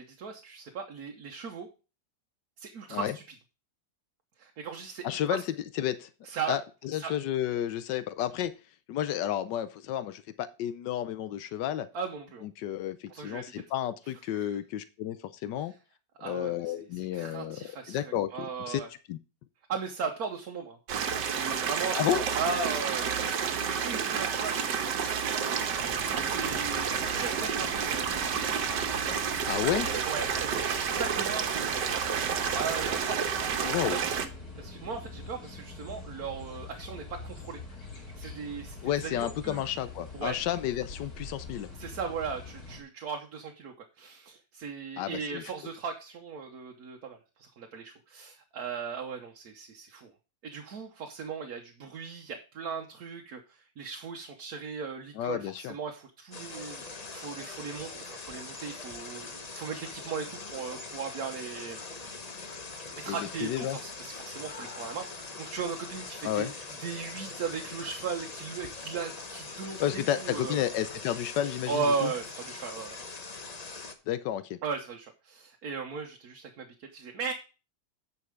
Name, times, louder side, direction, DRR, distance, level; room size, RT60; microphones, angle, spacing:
voice 1, 0.0-1.7 2.6-3.2 4.4-5.4 6.2-6.6 7.0-7.1 11.9-12.4 13.1-13.4 14.3-14.6 16.2-16.7 17.1-18.9 19.7-20.8 21.3-23.5 23.8-25.0 26.2-28.2 30.1-32.2 32.5-34.0 34.6-37.6 38.2-39.6 40.1-40.4 41.8-50.1 50.4-56.8 57.1-61.8 62.9-70.6 71.7-73.0 74.6-77.3, right 5 dB, 65° right, 2 dB, 1.5 m, -37 dB
voice 2, 5.0-5.4 5.7-6.1 6.5-8.5 8.9-11.9 12.4-15.2 15.4-15.7 16.2-17.6 17.9-18.8 19.1-19.2 22.0-22.2 29.5-29.9 33.6-34.0 38.8-41.7 45.0-45.4 55.1-55.7 63.1-63.8 66.2-66.5 69.8-72.1 74.1-74.6, left 11 dB, 85° left, 13 dB, 1.3 m, -31 dB
sound 1, 20.9-34.3, right 7 dB, 85° right, 1.7 m, -30 dB
sound 2, 25.7-42.8, left 3 dB, 60° left, 3.3 m, -45 dB
sound 3, 56.3-73.9, left 3 dB, 30° left, 0.8 m, -42 dB
9.6 x 5.8 x 5.1 m, 0.32 s
omnidirectional pair, 1.8 m